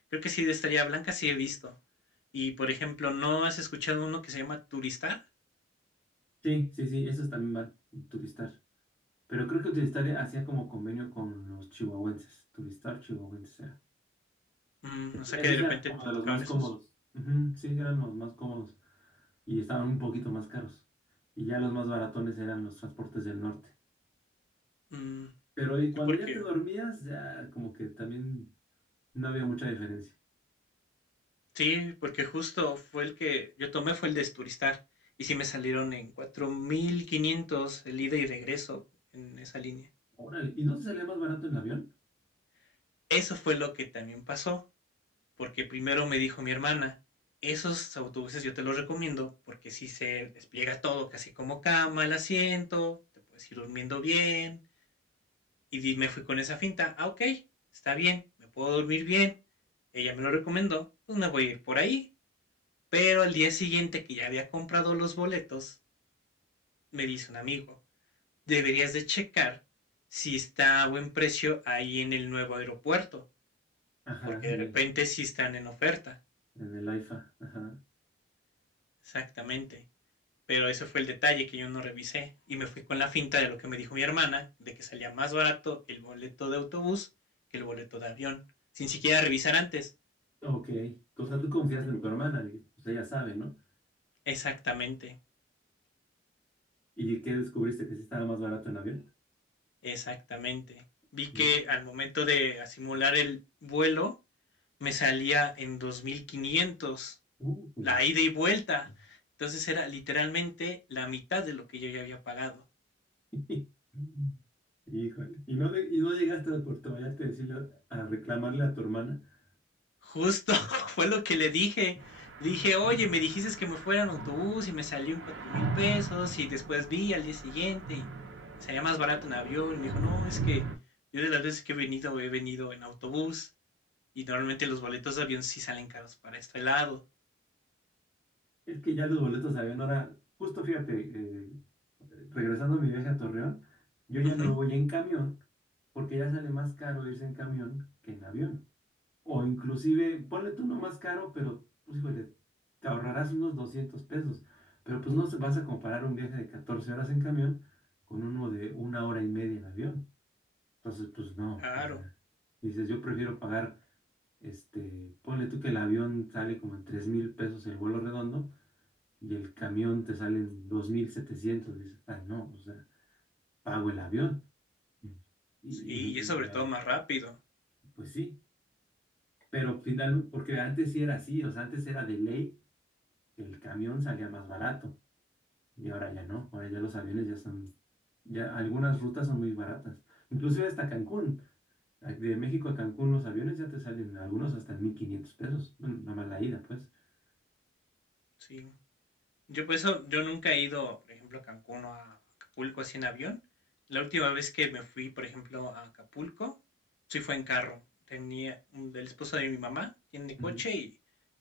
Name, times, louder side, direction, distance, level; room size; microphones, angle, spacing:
voice 1, 0.1-1.7 2.3-5.2 14.8-15.8 16.3-16.5 24.9-25.3 26.1-26.4 31.6-34.8 35.2-38.8 39.1-39.9 43.1-44.6 45.4-46.9 47.4-49.3 49.6-53.0 53.3-54.6 55.7-57.4 57.9-58.2 58.6-59.3 59.9-62.1 62.9-65.7 66.9-67.8 68.5-69.6 70.1-73.2 74.3-76.2 79.1-79.8 80.5-87.1 87.5-88.4 88.8-89.9 94.3-95.2 99.8-100.8 101.1-104.1 104.8-107.1 107.8-108.9 109.4-112.6 120.1-128.0 128.6-130.6 131.1-133.5 134.2-137.0 144.2-144.5 161.6-162.0 175.9-177.3 198.5-198.7 199.5-202.1 202.6-203.4 203.9-205.9 206.2-206.5 207.1-207.8 208.1-210.9, left 3 dB, 65° left, 0.5 m, -31 dB
voice 2, 6.4-8.5 9.3-12.3 12.6-13.7 15.3-16.8 17.1-18.7 19.5-20.8 21.4-23.6 25.6-28.5 29.1-30.1 40.2-41.9 74.1-74.8 76.6-77.8 90.4-93.6 97.0-99.1 101.3-101.6 107.4-107.9 113.3-113.7 113.9-114.3 114.9-119.3 122.4-122.6 138.7-141.6 142.1-143.6 144.1-145.4 145.9-148.6 149.3-151.6 151.9-152.3 152.8-157.7 158.1-160.1 160.8-162.1 162.6-163.8 164.4-168.5 169.2-172.8 173.6-174.4 175.0-175.1 175.6-176.7 178.0-178.4 179.5-182.5 183.4-184.9 185.8-187.7 188.2-189.9 190.3-191.4 192.0-196.8 210.4-210.6, equal, 10° left, 1.0 m, -34 dB
sound 1, 122.0-130.7, right 3 dB, 75° right, 0.5 m, -37 dB
2.2 x 2.1 x 3.3 m
head